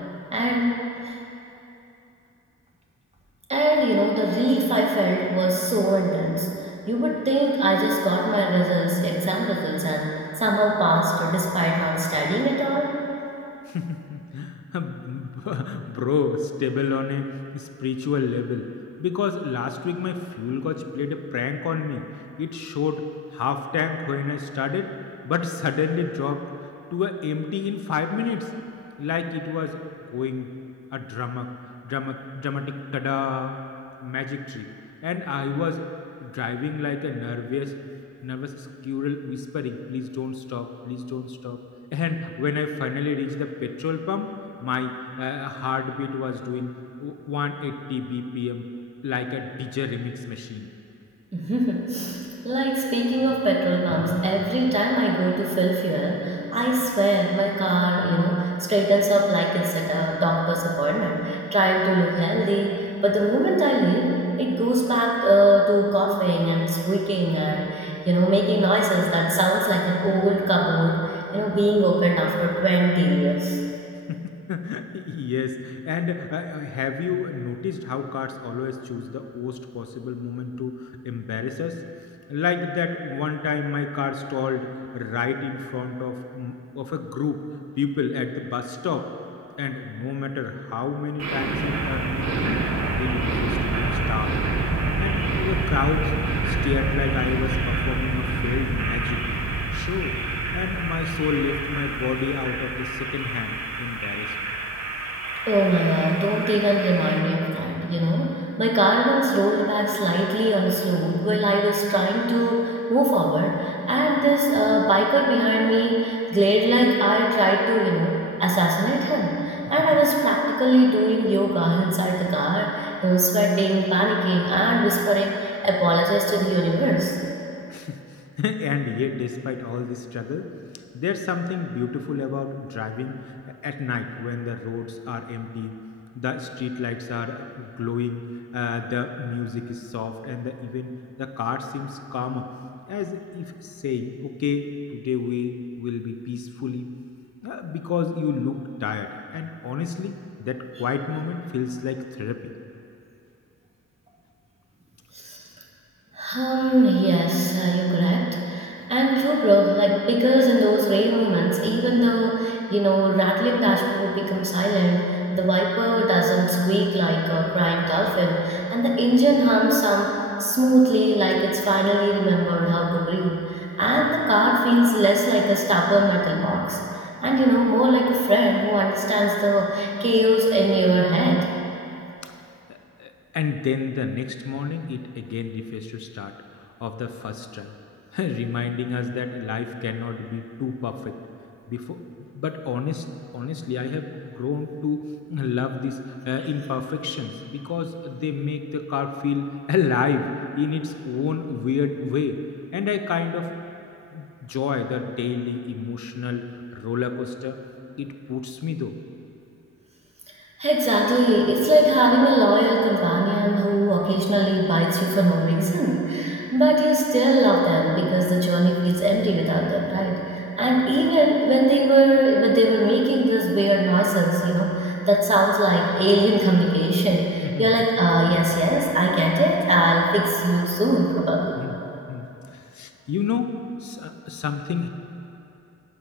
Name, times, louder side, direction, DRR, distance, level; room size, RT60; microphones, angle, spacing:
voice 1, 0.3-0.7 1.0-1.2 3.5-13.0 51.3-73.6 105.5-127.2 155.1-155.4 156.1-170.1 170.4-181.4 210.6-231.6, right 1 dB, 20° right, -1 dB, 1.3 m, -21 dB
voice 2, 13.7-18.7 19.0-22.1 22.4-23.0 23.3-24.9 25.2-26.4 26.9-28.5 29.0-29.8 30.1-30.5 30.9-31.5 31.8-33.6 34.0-34.7 35.0-35.9 36.2-37.7 38.2-41.6 41.9-44.3 44.6-46.7 47.0-48.6 49.0-50.7 74.1-81.8 82.3-87.4 87.8-89.1 89.6-92.6 93.0-94.4 95.0-96.1 96.4-99.2 99.7-100.2 100.5-104.5 127.7-130.5 130.9-133.4 133.6-135.8 136.2-138.2 138.5-140.9 141.2-142.5 142.9-146.9 147.4-152.5 182.3-182.4 182.7-187.7 188.1-191.2 191.7-192.0 192.3-193.1 193.3-195.0 195.3-202.4 202.7-203.5 204.1-207.6 208.0-208.9 227.4-227.7 231.6-231.8 232.1-233.5 233.8-234.9, left 7 dB, 75° left, 8 dB, 0.6 m, -28 dB
sound 1, 91.2-107.2, right 3 dB, 65° right, 1.2 m, -27 dB
11.5 x 6.6 x 5.7 m, 2.8 s
wide cardioid pair, 140°, 29 cm